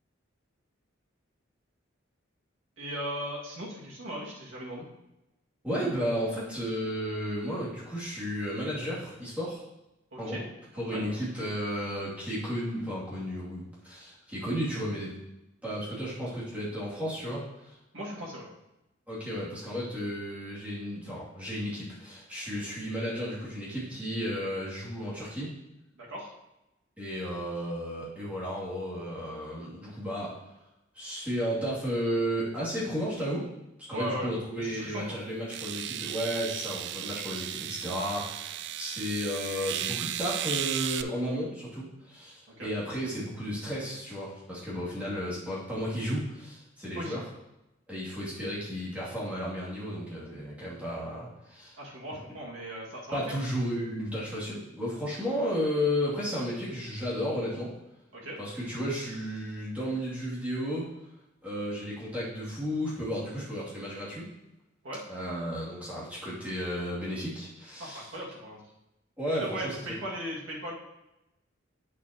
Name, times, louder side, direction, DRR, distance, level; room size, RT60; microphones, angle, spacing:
voice 1, 2.8-4.9 10.1-10.5 10.9-11.2 17.9-18.5 25.9-26.3 33.9-34.3 34.6-35.2 42.5-42.7 46.9-47.1 51.8-53.4 58.1-58.4 64.8-65.0 67.8-68.6 69.3-70.7, equal, 90° right, -4 dB, 2.0 m, -38 dB
voice 2, 5.6-9.6 10.2-10.4 10.8-15.1 15.6-17.7 19.1-25.5 27.0-30.3 30.9-33.4 33.9-47.2 47.9-51.8 53.1-57.7 58.4-60.9 61.4-64.3 65.1-68.0 69.2-69.8, equal, 10° right, -9 dB, 2.5 m, -33 dB
sound 1, 34.6-34.7 35.5-41.0, right 12 dB, 60° right, 0.3 m, -35 dB
8.1 x 6.8 x 2.9 m, 0.93 s
head